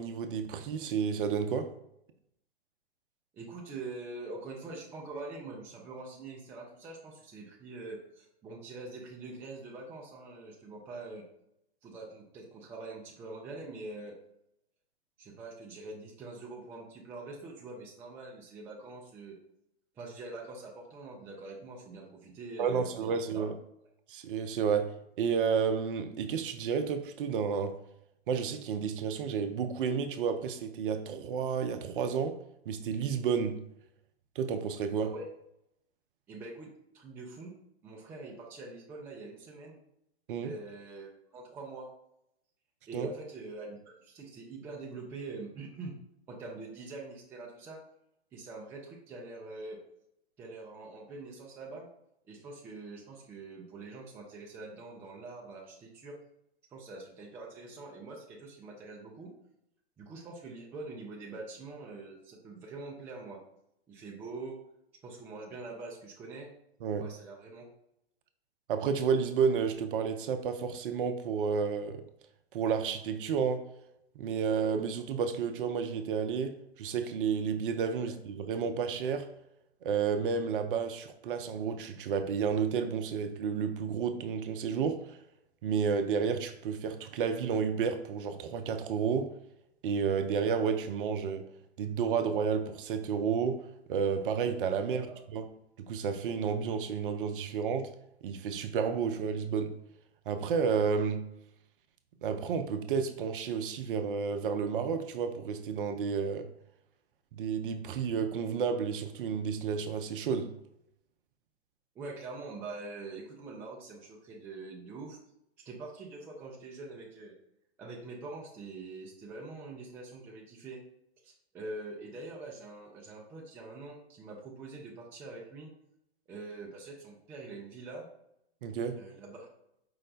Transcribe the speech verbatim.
Niveau des prix, c'est ça donne quoi? Écoute, heu, encore une fois, je suis pas encore allé, moi, je me suis un peu renseigné et cetera, tout ça. Je pense que c'est des prix, heu, bon, qui restent des prix de Grèce de vacances, hein, heu, je te mens pas, heu, faudra qu'on peut-être qu'on travaille un petit peu avant d'y aller, mais heu, je sais pas, je te dirais dix quinze euros pour un petit plat au resto, tu vois? Mais c'est normal, c'est les vacances, heu, enfin, je veux dire, les vacances, c'est important, non? Tu es d'accord avec moi? Faut bien profiter, Ah non, heu, c'est vrai, c'est vrai. C'est c'est vrai. Et, euh, et qu'est-ce que tu dirais, toi, plutôt d'un... Moi, je sais qu'il y a une destination que j'avais beaucoup aimée, tu vois, après, c'était il y a trois, il y a trois ans, mais c'était Lisbonne. Toi, t'en penserais Ah quoi? ouais? Et ben écoute, truc de fou, mon frère il est parti à Lisbonne, là, il y a une semaine, Hmm. heu, pendant trois mois. Et en Putain. fait, euh, à Lisbonne, tu sais que c'est hyper développé euh, en termes de design, et cetera, tout ça. Et c'est un vrai truc qui a l'air euh, qui a l'air en, en pleine naissance là-bas. Et je pense que, je pense que pour les gens qui sont intéressés là-dedans, dans l'art, dans l'architecture, je pense que c'est un truc hyper intéressant. Et moi, c'est quelque chose qui m'intéresse beaucoup. Du coup, je pense que Lisbonne, au niveau des bâtiments, euh, ça peut vraiment me plaire, moi. Il fait beau, je pense qu'on mange bien là-bas, ce que je connais. Ouais, Ouais. ça a l'air vraiment cool. Après, tu vois, Lisbonne, euh, je te parlais de ça, pas forcément pour, euh, pour l'architecture, hein, mais, euh, mais surtout parce que, tu vois, moi, j'y étais allé, je sais que les, les billets d'avion, ils Ouais. étaient vraiment pas chers. Euh, même là-bas, sur place, en gros, tu, tu vas payer un hôtel, bon, ça va être le, le plus gros de ton, ton séjour, mais euh, derrière, tu peux faire toute la ville en Uber pour genre trois quatre euros, et euh, derrière, ouais, tu manges des dorades royales pour sept euros. Euh, pareil, t'as la mer, tu vois. Du coup, ça fait une ambiance, une ambiance différente. Et il fait super beau, tu vois, à Lisbonne. Après, euh, après on peut peut-être se pencher aussi vers, euh, vers le Maroc, tu vois, pour rester dans des, euh, des, des prix euh, convenables et surtout une destination assez chaude. Ouais, clairement. Bah, euh, écoute, moi, le Maroc, ça me chaufferait de, de ouf. J'étais parti deux fois quand j'étais jeune avec, euh, avec mes parents. C'était, c'était vraiment une destination que j'avais kiffé. Euh, et d'ailleurs, là, j'ai un, j'ai un pote, il y a un an, qui m'a proposé de partir avec lui. Euh, parce que en fait, son père, il a une villa Ok. euh, là-bas.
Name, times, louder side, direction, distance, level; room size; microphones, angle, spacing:
voice 1, 0.0-1.7 22.6-23.5 24.1-27.8 28.3-32.4 32.7-33.6 34.4-35.1 40.3-40.5 42.9-43.1 66.8-67.1 68.7-72.0 72.5-73.6 74.2-79.3 79.8-85.2 85.6-89.3 89.8-91.5 91.8-93.6 93.9-95.4 95.8-97.9 98.2-99.7 100.3-101.2 102.2-106.5 107.4-110.5 128.6-129.0, right 6 dB, 55° right, 0.6 m, -31 dB
voice 2, 3.3-11.2 11.8-14.1 15.2-19.4 20.0-23.5 35.0-35.3 36.3-36.7 36.9-37.5 37.8-39.8 40.4-41.9 42.9-46.0 46.3-47.8 48.3-49.8 50.4-51.9 52.3-56.1 56.7-59.3 60.0-63.4 63.9-64.6 65.0-66.5 67.0-67.7 78.0-78.2 94.9-95.2 112.0-115.2 115.6-117.3 117.8-120.8 121.2-125.7 126.3-128.1 128.9-129.5, right 3 dB, 10° right, 0.3 m, -44 dB
4.8 x 2.1 x 3.9 m
hypercardioid pair, 115°, 32 cm